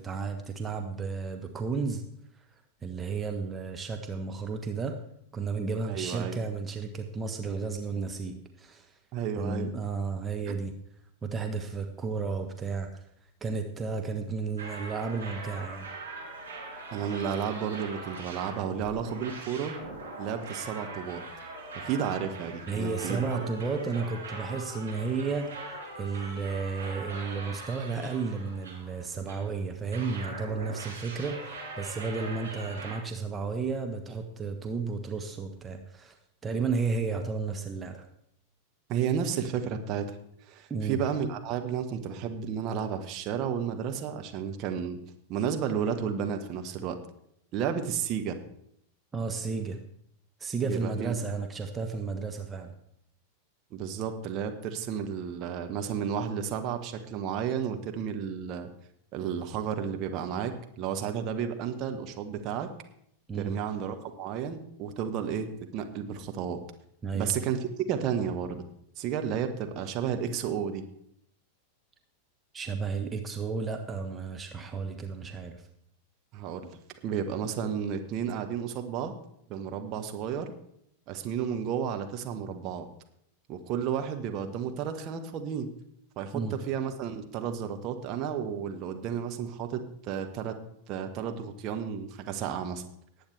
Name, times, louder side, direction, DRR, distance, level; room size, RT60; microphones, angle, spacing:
voice 1, 0.0-2.0 2.4-5.0 5.3-9.0 9.4-10.8 11.2-13.0 13.4-15.9 22.7-36.2 36.4-38.0 40.7-41.0 49.1-49.8 50.4-52.7 63.3-63.5 67.0-67.3 72.5-75.6 86.3-86.6, right 4 dB, 15° right, 5 dB, 1.1 m, -33 dB
voice 2, 5.9-6.4 9.1-9.7 10.5-10.6 16.9-19.8 20.2-21.2 21.7-23.2 38.9-40.2 40.5-45.0 45.3-47.0 47.5-48.4 50.6-51.1 53.7-58.7 59.1-62.7 63.3-66.6 67.1-68.6 69.0-70.8 76.3-76.8 77.0-79.1 79.5-80.5 81.1-82.9 83.5-85.7 86.2-90.5 90.9-92.8, right 8 dB, 35° right, 5 dB, 1.3 m, -32 dB
sound 1, 14.6-29.5 29.9-33.0, right 2 dB, 75° right, 5.2 m, -42 dB
19.0 x 8.7 x 3.4 m, 0.72 s
figure-of-eight pair, 90°, 0 cm